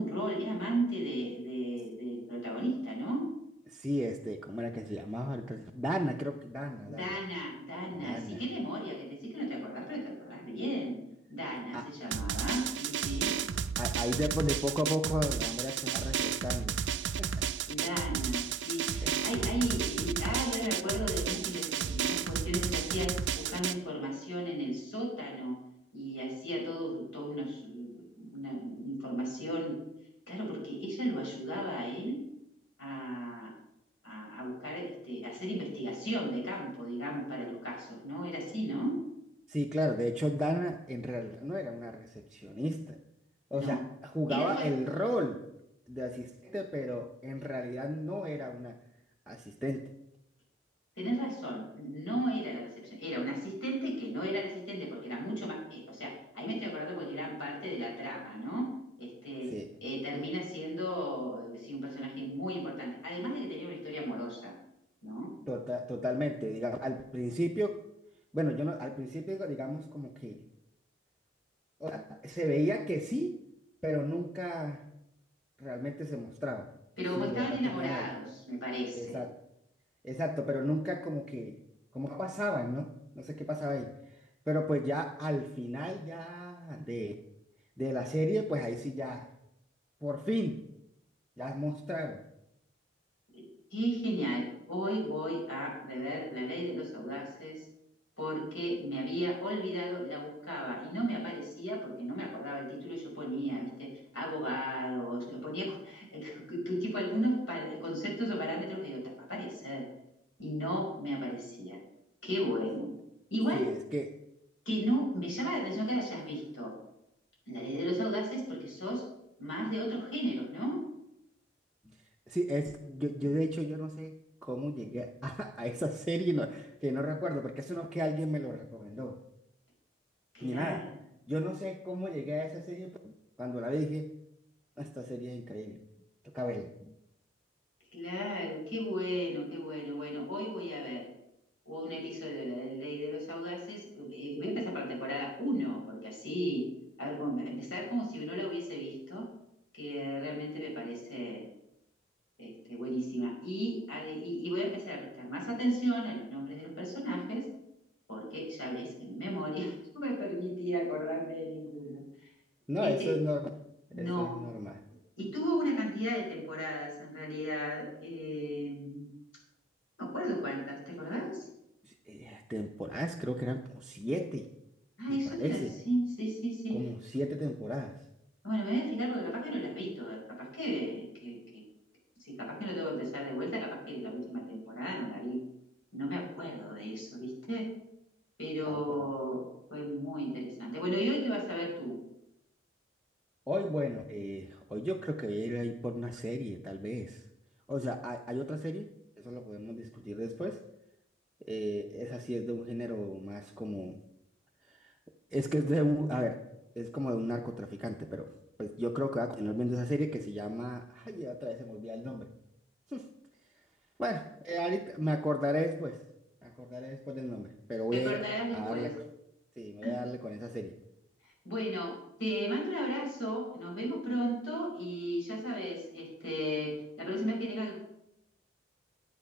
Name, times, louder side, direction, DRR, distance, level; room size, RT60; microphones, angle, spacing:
voice 1, 0.0-3.3 6.8-11.0 11.3-13.4 17.7-25.6 25.9-29.8 30.3-32.2 32.8-33.5 34.0-39.0 43.5-43.7 44.3-44.7 51.0-58.7 59.0-59.5 59.8-64.5 65.0-65.3 77.0-79.2 93.7-97.6 98.2-109.9 110.4-111.8 112.2-112.9 113.3-113.7 114.6-116.7 117.5-119.0 119.4-120.8 130.3-130.9 137.9-141.1 141.6-146.7 147.0-149.3 149.7-151.4 152.4-157.5 158.1-162.0 162.8-163.1 163.9-164.4 165.2-169.1 170.0-171.4 175.0-176.8 178.4-181.6 182.3-185.4 185.9-187.7 188.4-192.0 217.9-218.9 219.8-220.0 221.4-227.8, equal, 85° left, -2 dB, 5.2 m, -35 dB
voice 2, 3.7-7.2 7.9-8.4 11.7-12.2 13.8-16.8 17.2-17.5 19.0-19.1 39.5-43.0 43.5-45.4 45.9-48.8 49.3-49.9 59.5-59.7 65.5-67.8 68.3-70.4 71.8-73.4 73.8-74.9 75.6-76.7 77.1-78.1 78.9-79.4 80.0-81.6 81.9-84.1 84.5-87.1 87.8-89.3 90.0-90.6 91.4-92.2 97.1-97.2 113.5-114.1 122.3-124.2 124.4-129.2 130.4-130.9 131.3-134.1 134.8-135.8 136.2-136.9 162.7-163.4 164.0-164.8 171.8-174.5 175.1-175.7 176.7-178.0 188.6-188.8 193.5-197.2 197.7-198.9 199.2-200.6 201.4-204.0 204.7-204.9 205.3-206.4 206.8-212.3 212.9-213.1 214.0-216.0 216.4-218.2 218.5-219.0 219.6-220.8, equal, 5° right, -2 dB, 0.6 m, -34 dB
Drum, 12.1-23.7, right 7 dB, 70° right, 0.5 m, -33 dB
11.5 x 9.1 x 5.6 m, 0.82 s
head